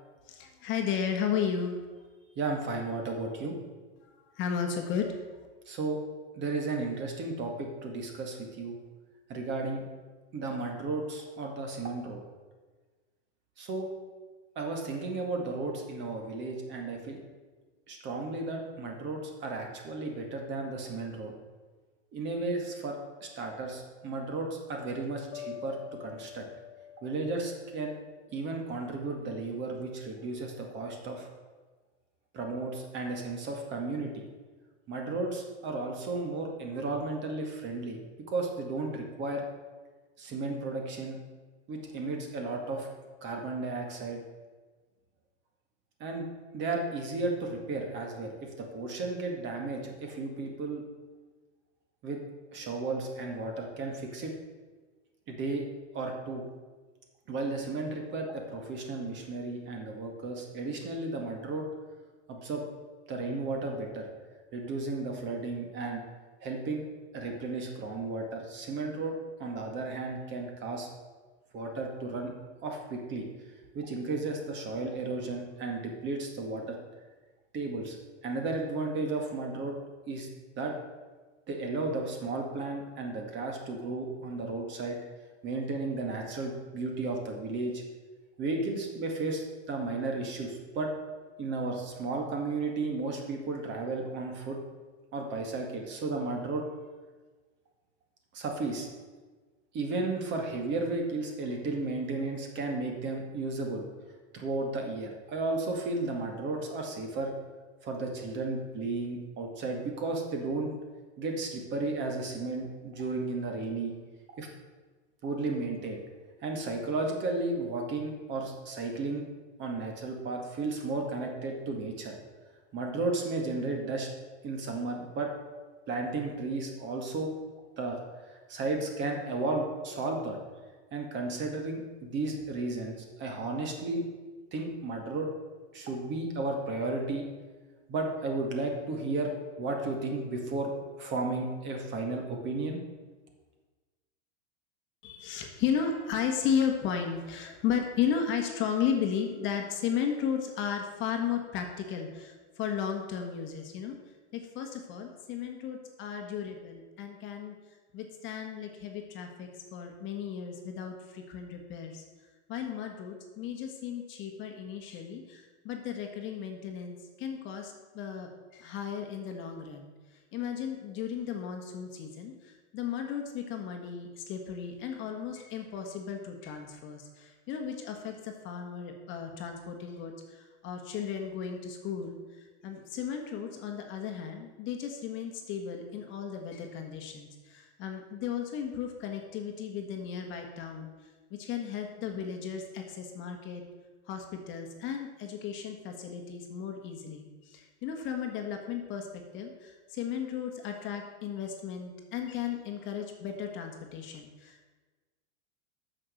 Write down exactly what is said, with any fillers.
Hi there, how are you? Yeah, I'm fine. What about you? I'm also good. So, there is an interesting topic to discuss with you regarding the mud roads or the cement road. So, I was thinking about the roads in our village and I feel strongly that mud roads are actually better than the cement road. In a ways, for starters, mud roads are very much cheaper to construct. Villagers can even contribute the labor which reduces the cost of promotes and a sense of community. Mud roads are also more environmentally friendly because they don't require cement production, which emits a lot of carbon dioxide, and they are easier to repair as well. If the portion get damaged, a few people with shovels and water can fix it a day or two, while the cement require a professional machinery and the workers. Additionally, the mud road absorb the rainwater better, reducing the flooding and helping replenish groundwater. Cement road, on the other hand, can cause water to run off quickly, which increases the soil erosion and depletes the water tables. Another advantage of mud road is that they allow the small plant and the grass to grow on the roadside, maintaining the natural beauty of the village. Vehicles may face the minor issues, but in our small community, most people travel on foot or bicycles, so the mud road suffice. Even for heavier vehicles, a little maintenance can make them usable throughout the year. I also feel the mud roads are safer for the children playing outside because they don't get slippery as a cement during in the rainy if poorly maintained. And psychologically, walking or cycling on natural path feels more connected to nature. Mud roads may generate dust in summer, but planting trees also the sites can evolve solve that. And considering these reasons, I honestly think mud road should be our priority. But I would like to hear what you think before forming a final opinion. You know, I see your point, but you know, I strongly believe that cement roads are far more practical for long term uses. You know, like first of all, cement roads are durable and can withstand like heavy traffics for many years without frequent repairs. While mud roads may just seem cheaper initially, but the recurring maintenance can cost uh, higher in the long run. Imagine during the monsoon season, the mud roads become muddy, slippery, and almost impossible to transverse, you know, which affects the farmer uh, transporting goods or children going to school. Um, cement roads, on the other hand, they just remain stable in all the weather conditions. Um, they also improve connectivity with the nearby town, which can help the villagers access market, hospitals, and education facilities more easily. You know, from a development perspective, cement roads attract investment and can encourage better transportation.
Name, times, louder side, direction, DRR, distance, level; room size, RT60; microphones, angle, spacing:
voice 1, 0.2-1.8 4.3-5.3 145.0-154.0 154.3-157.6 157.9-162.0 162.5-169.9 170.3-190.9 191.3-193.6 194.1-199.1 199.3-204.7, left 7 dB, 35° left, 4 dB, 1.4 m, -34 dB
voice 2, 2.4-3.5 5.7-6.0 6.4-8.8 9.3-9.9 10.3-12.2 13.6-13.9 14.6-17.2 17.9-21.3 22.1-26.4 27.0-27.9 28.3-31.3 32.3-34.2 34.9-38.0 38.3-39.4 40.2-41.2 41.7-42.9 43.2-44.2 46.0-46.3 46.5-50.8 52.0-52.2 52.5-54.3 55.3-55.6 55.9-56.4 57.3-61.7 62.3-62.6 63.1-64.1 64.5-66.0 66.4-66.8 67.1-70.9 71.5-72.3 72.6-73.3 73.7-76.8 77.5-78.0 78.2-79.8 80.1-80.3 80.6-80.7 81.5-85.0 85.4-87.8 88.4-90.9 91.4-94.6 95.1-96.6 98.3-98.9 99.7-103.8 104.3-107.3 107.8-110.7 111.2-113.9 114.4-114.5 115.2-116.0 116.4-119.2 119.6-122.1 122.7-124.1 124.4-125.3 125.9-127.3 127.8-128.0 128.5-130.4 130.9-134.0 134.5-135.3 135.7-137.3 137.9-140.7 141.0-142.8, right 3 dB, 30° right, 2 dB, 2.1 m, -34 dB
sound 1, 25.3-28.4, left 11 dB, 85° left, 1.1 m, -46 dB
8.7 x 6.6 x 7.7 m, 1.3 s
supercardioid pair, 145°, 35 cm